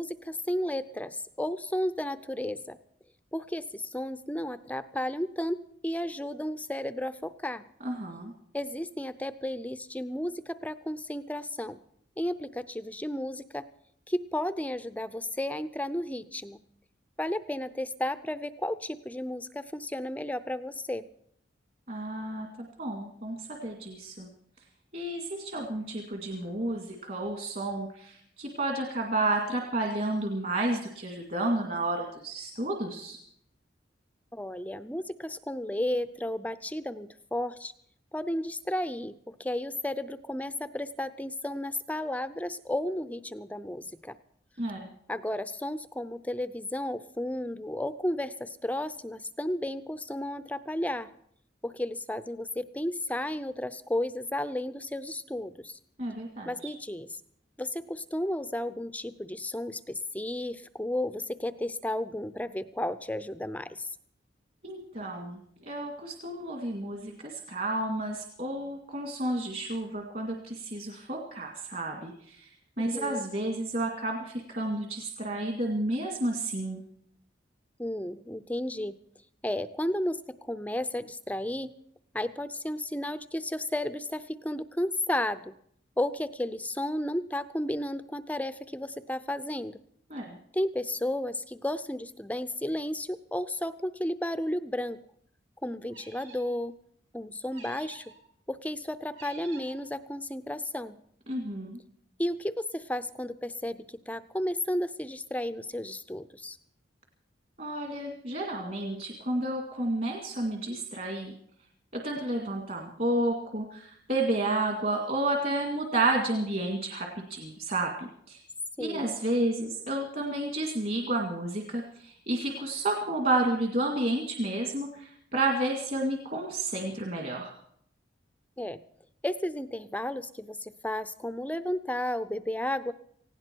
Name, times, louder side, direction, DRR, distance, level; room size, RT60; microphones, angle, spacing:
voice 1, 0.0-2.8 3.3-7.6 8.5-11.8 12.2-13.7 14.1-16.6 17.2-21.1 34.3-37.7 38.1-44.2 45.1-51.1 51.6-55.8 56.4-57.2 57.6-64.0 72.9-73.2 77.8-79.0 79.4-81.7 82.1-85.5 86.0-89.8 90.5-95.0 95.6-96.7 97.1-98.0 98.5-101.0 102.2-106.6 118.8-119.1 128.6-128.8 129.2-132.9, left 1 dB, 10° left, 13 dB, 0.5 m, -33 dB
voice 2, 7.8-8.3 21.9-24.3 24.9-33.2 44.6-44.9 56.0-56.7 64.6-76.8 90.1-90.4 101.3-101.8 107.6-111.3 111.9-118.4 118.8-127.6, right 2 dB, 45° right, 2 dB, 2.2 m, -31 dB
sound 1, 95.9-96.6 97.5-98.2 99.1-99.8, right 3 dB, 90° right, 5.3 m, -49 dB
18.5 x 16.5 x 4.6 m, 0.67 s
head